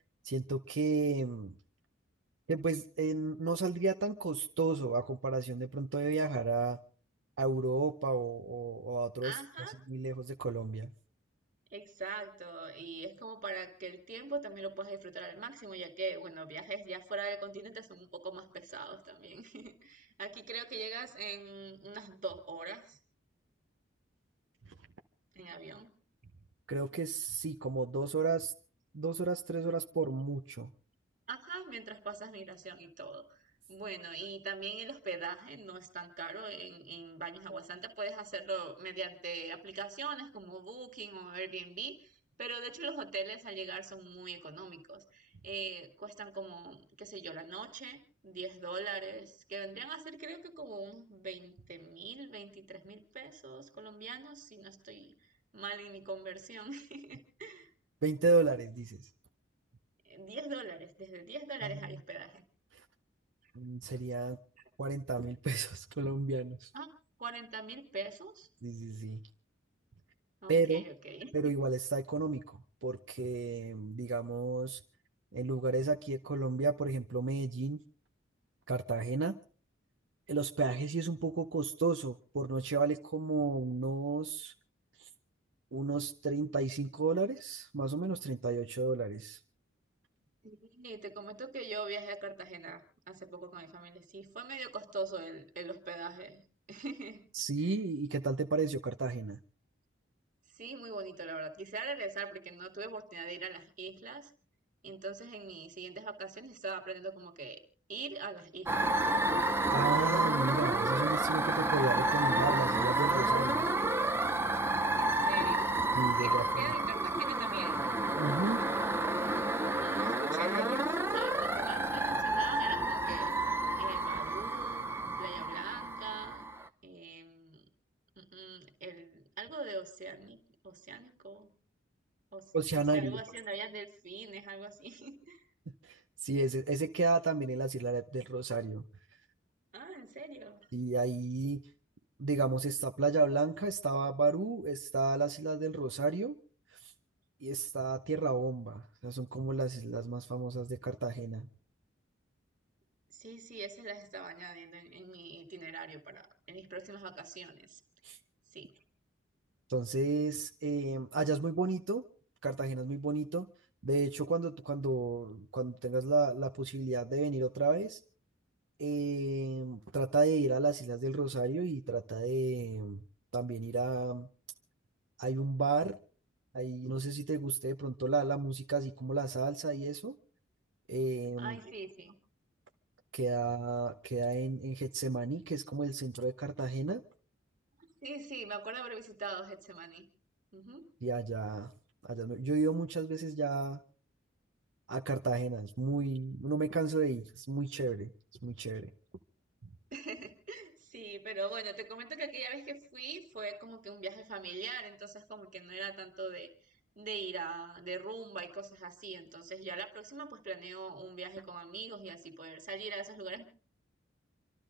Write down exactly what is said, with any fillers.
Siento que, que pues eh, no saldría tan costoso a comparación de pronto de viajar a, a Europa o, o- o a otro destino Ajá, así muy lejos de Colombia. exacto. Y es como para que el tiempo también lo puedas disfrutar al máximo, ya que, bueno, viajes ya fuera del continente son un poco más pesados también. Aquí creo que llegas en unas dos horas en avión. Creo que sí, como dos horas, dos horas, tres horas por mucho. Ajá, mientras pasas migración y todo. Bueno, y también el hospedaje no es tan caro en, en Baños Agua Santa. Puedes hacerlo mediante aplicaciones como Booking o Airbnb, pero de hecho los hoteles al llegar son muy económicos. Eh, cuestan como, qué sé yo, la noche, diez dólares, que vendrían a ser creo que como unos veinte mil, veintitrés mil pesos colombianos, si no estoy mal en mi conversión. Veinte dólares, dices. Diez dólares, desde diez dólares hay Ah, hospedaje. mm, sería cuarenta mil pesos colombianos. Ah, cuarenta mil pesos. Sí, sí, sí. Ok, Pero, ok. pero igual está económico, porque, digamos, en lugares aquí de Colombia, por ejemplo, Medellín, Cartagena, el hospedaje sí es un poco costoso. Por noche vale como unos, unos treinta y cinco dólares, más o menos treinta y ocho dólares. Y te comento que yo viajé a Cartagena hace poco con mi familia. Sí, fue medio costoso el, el hospedaje. Sí, ¿y qué tal te pareció Cartagena? Sí, muy bonito, la verdad. Quisiera regresar porque no tuve oportunidad de ir a las islas. Entonces, en mis siguientes vacaciones estaba aprendiendo como que ir a las islas. Ah, mira, ese es un destino que te podría recomendar, las Islas del Rosario. En serio. Y yo ya Queda, queda fui. en Cartagena también. Ujú. No escuché de ellas, ¿sabes? Las que más me mencionaban eran como que eh, Barú, Playa Blanca, em, mm, mm, el, algo de oceánico, oceánico, oce- no sé, algo Oceanario. así, donde había delfines, algo así. Sí, ese, ese queda también en las Islas del Rosario. Ah, ¿en serio? Y ahí, digamos, está Playa Blanca, está Barú, está las Islas del Rosario y está Tierra Bomba. O sea, son como las islas más famosas de Cartagena. Sí, sí, esas las estaba añadiendo en, en mi itinerario para en mis próximas vacaciones. Sí. Entonces, eh, allá es muy bonito, Cartagena es muy bonito. De hecho, cuando, tú- cuando, cuando tengas la, la posibilidad de venir otra vez, eh, trata de ir a las Islas del Rosario y trata de también ir a... Hay un bar, ahí no sé si te guste de pronto la, la música así como la salsa y eso. eh, Ay, sí, sí. queda, queda en, en Getsemaní, que es como el centro de Cartagena, Sí, sí, me acuerdo haber visitado Getsemaní. Ujú. y allá, allá me- yo he ido muchas veces ya a Cartagena, es muy, no me canso de ir, es muy chévere, es muy chévere. Sí, pero bueno, te comento que aquella vez que fui fue como que un viaje familiar, entonces como que no era tanto de, de ir a de rumba y cosas así, entonces ya la próxima pues planeo un viaje con amigos y así poder salir a esos lugares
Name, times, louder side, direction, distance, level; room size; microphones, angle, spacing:
voice 1, 0.2-1.5 2.5-6.8 7.4-9.4 9.9-10.9 26.7-28.5 28.9-30.7 58.0-59.1 61.6-62.0 63.5-64.4 64.8-66.7 68.6-69.2 70.5-70.8 71.3-74.8 75.3-77.8 78.7-79.4 80.3-84.5 85.0-85.1 85.7-89.4 97.3-99.4 109.7-113.7 115.9-116.7 118.2-118.6 132.5-133.2 135.8-138.8 140.7-141.6 142.2-146.3 146.7-146.9 147.4-151.5 158.0-158.2 159.7-162.0 162.4-163.5 163.8-168.0 168.8-173.0 173.3-174.3 175.2-176.0 176.5-180.2 180.9-181.6 183.1-187.0 191.0-191.7 192.1-193.8 194.9-198.1 198.4-198.9, right 3 dB, 75° right, 0.7 m, -32 dB
voice 2, 9.2-9.7 11.7-23.0 25.4-25.9 31.3-55.1 55.5-57.7 60.1-62.4 66.7-66.9 67.2-68.5 70.4-71.3 90.4-96.4 96.7-97.3 97.6-97.7 100.5-104.3 104.8-107.6 107.9-109.0 115.0-115.8 116.2-117.9 119.8-123.3 123.8-126.5 126.8-127.7 128.2-131.5 132.3-135.4 139.7-140.7 153.1-157.8 158.5-158.7 181.4-182.1 188.0-190.1 190.5-190.9 199.9-206.5 207.0-213.4, right 4 dB, 45° right, 2.1 m, -42 dB
sound 1, 108.7-126.6, right 2 dB, 15° right, 0.7 m, -30 dB
28.0 x 12.5 x 3.8 m
head